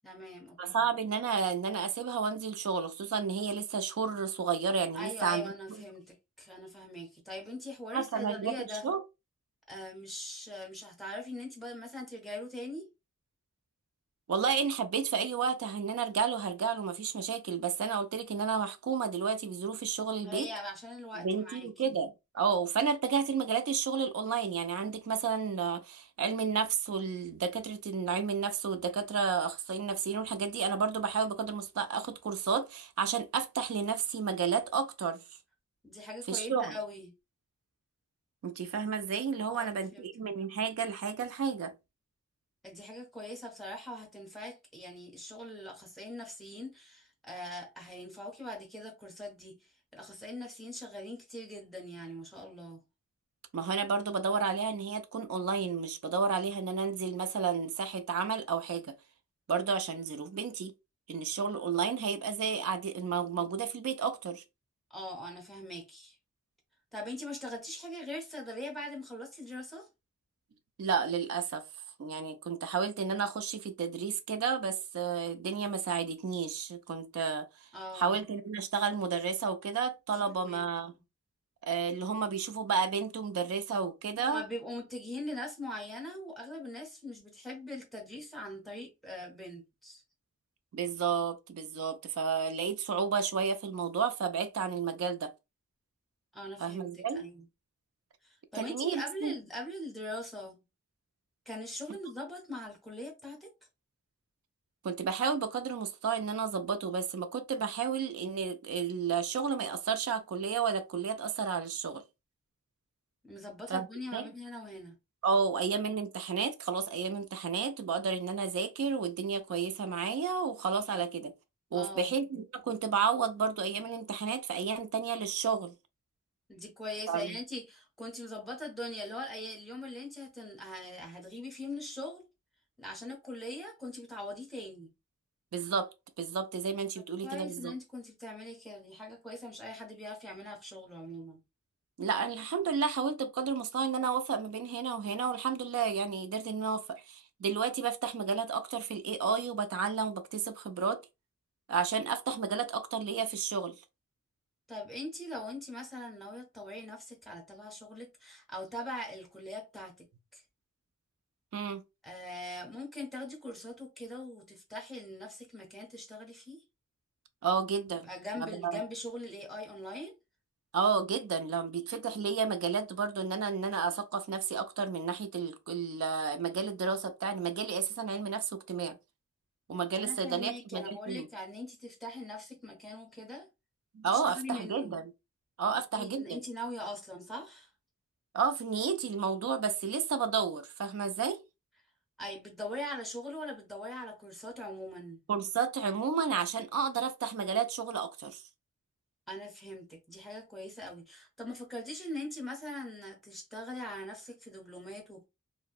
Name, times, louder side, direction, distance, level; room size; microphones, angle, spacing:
voice 1, 0.0-0.8 4.9-8.8 9.7-12.9 20.2-22.0 35.8-37.1 39.5-40.1 42.6-49.6 49.9-52.8 64.9-66.1 66.9-69.9 77.7-78.2 80.3-81.0 84.2-90.0 96.3-97.4 98.2-100.6 101.5-103.5 113.2-114.9 121.7-122.1 126.5-132.2 132.8-134.9 137.0-141.4 154.7-160.1 160.3-160.4 162.0-166.6 167.9-170.1 180.0-183.5 184.1-185.0 185.7-187.7 192.2-195.2 199.3-205.3, left 1 dB, ahead, 0.6 m, -42 dB
voice 2, 0.6-5.5 7.9-9.0 14.3-20.5 21.2-35.2 36.3-36.7 38.4-41.7 53.5-58.9 59.5-60.7 61.1-64.4 70.8-71.6 72.0-77.5 77.9-80.9 81.6-84.4 90.7-95.3 96.6-97.3 98.6-99.3 104.8-112.0 113.7-113.9 114.1-114.2 115.2-121.3 121.7-125.7 127.1-127.3 135.5-135.9 136.2-137.7 142.0-151.0 151.7-153.8 161.5-161.8 167.4-168.1 168.4-168.8 170.7-179.0 179.7-181.3 183.9-185.0 185.6-186.4 188.3-191.4 195.3-198.4, right 6 dB, 80° right, 0.4 m, -32 dB
2.7 x 2.0 x 2.3 m
head